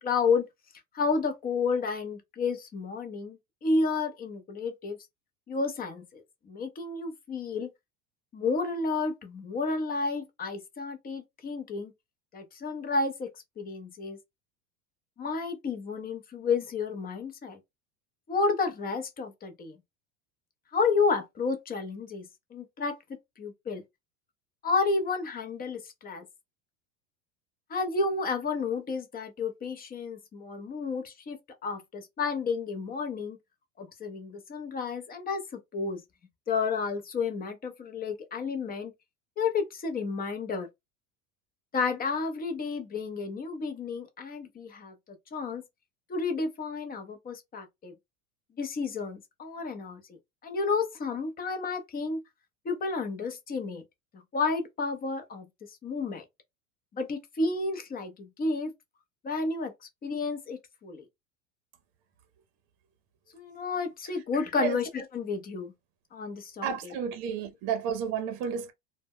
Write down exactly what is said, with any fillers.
cloud, how the cold and crisp morning air integrates your senses, making you feel more alert, more alive. I started thinking that sunrise experiences might even influence your mindset for the rest of the day. How you approach challenges, interact with people, or even handle stress. Have you ever noticed that your patience or mood shift after spending a morning observing the sunrise? And I suppose there are also a metaphorical element here. It's a reminder that every day bring a new beginning and we have the chance to redefine our perspective, decisions or energy. And you know, sometime I think people underestimate the quiet power of this movement, but it feels like a gift when you experience it fully. So you know, it's a good Yes, conversation with you on this topic. absolutely. That was a wonderful discussion.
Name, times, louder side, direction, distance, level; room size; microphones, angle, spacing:
voice 1, 0.0-0.4 0.9-5.0 5.5-7.7 8.3-11.9 12.3-13.3 13.6-14.2 15.2-17.6 18.3-19.8 20.7-22.2 22.5-23.0 23.4-23.8 24.6-26.2 27.7-33.4 33.8-35.4 35.7-36.0 36.5-38.9 39.4-40.7 41.7-44.9 45.3-45.6 46.1-47.9 48.6-50.0 50.4-52.2 52.6-53.8 54.1-55.5 55.8-56.2 56.9-58.7 59.2-59.7 60.0-61.0 63.3-65.7 66.1-66.9, left 4 dB, 25° left, 0.6 m, -31 dB
voice 2, 66.6-68.7, right 7 dB, 60° right, 0.7 m, -31 dB
2.1 x 2.1 x 3.5 m
supercardioid pair, 115°, 40 cm